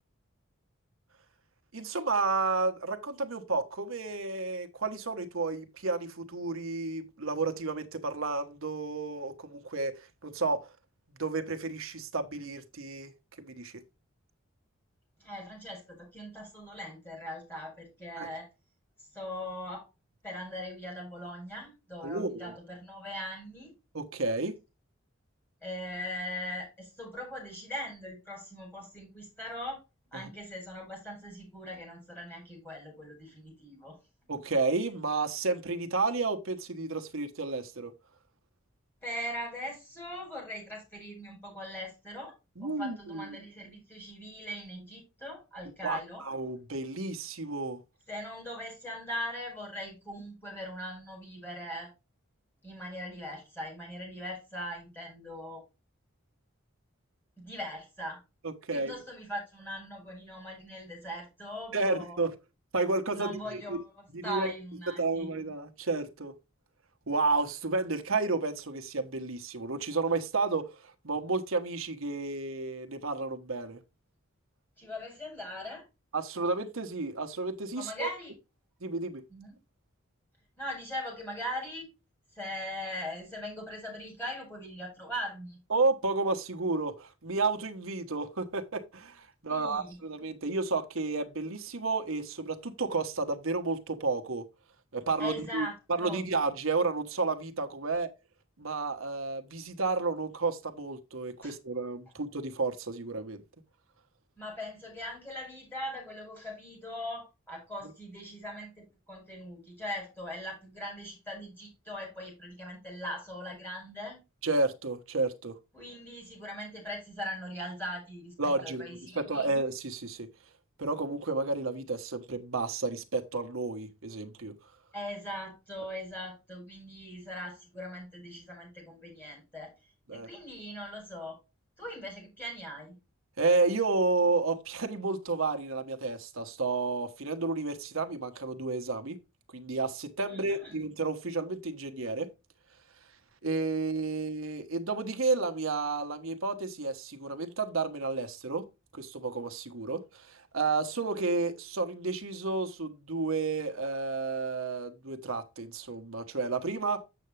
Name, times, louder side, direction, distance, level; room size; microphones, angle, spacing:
voice 1, 1.7-10.7 11.2-13.1 13.4-13.7 18.2-18.3 22.0-22.5 23.9-24.5 30.1-30.3 34.3-37.9 42.6-43.4 45.8-47.8 58.4-59.0 61.7-62.3 62.7-63.8 64.1-64.5 65.0-66.3 67.1-73.8 76.1-78.1 78.8-79.2 85.7-94.4 94.9-98.1 98.6-103.4 114.4-115.5 118.4-120.3 120.8-124.5 130.1-130.3 133.4-139.2 139.5-142.3 143.4-148.6 148.9-157.0, right 3 dB, 70° right, 1.2 m, -31 dB
voice 2, 15.2-18.5 19.1-19.9 20.2-23.7 25.6-29.8 30.1-34.0 39.0-42.3 42.6-46.2 48.1-51.9 52.6-55.6 57.4-58.2 58.7-62.2 63.1-65.3 74.8-75.8 77.7-78.3 79.3-79.6 80.6-81.9 82.4-85.6 89.5-89.9 95.2-96.2 101.4-101.5 104.4-108.7 109.1-114.2 115.7-119.5 124.9-129.7 130.1-131.4 131.8-132.9 140.3-140.7, equal, 10° left, 4.9 m, -40 dB
8.2 x 6.8 x 3.2 m
head